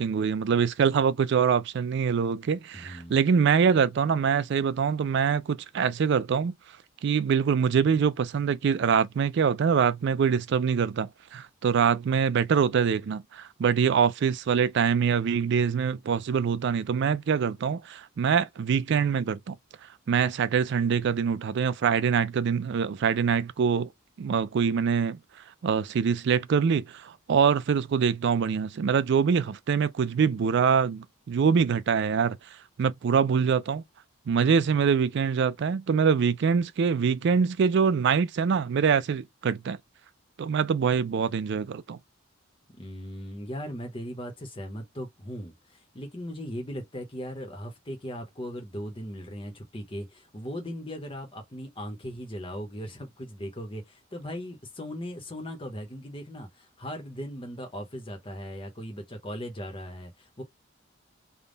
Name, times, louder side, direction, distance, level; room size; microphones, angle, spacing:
voice 1, 0.0-6.5 7.0-19.6 20.1-23.9 24.2-25.2 25.6-32.4 32.8-33.8 34.3-39.8 40.4-42.0, right 6 dB, 55° right, 0.3 m, -24 dB
voice 2, 2.7-3.2 42.7-60.4, equal, 25° left, 0.9 m, -38 dB
3.5 x 2.2 x 3.8 m
head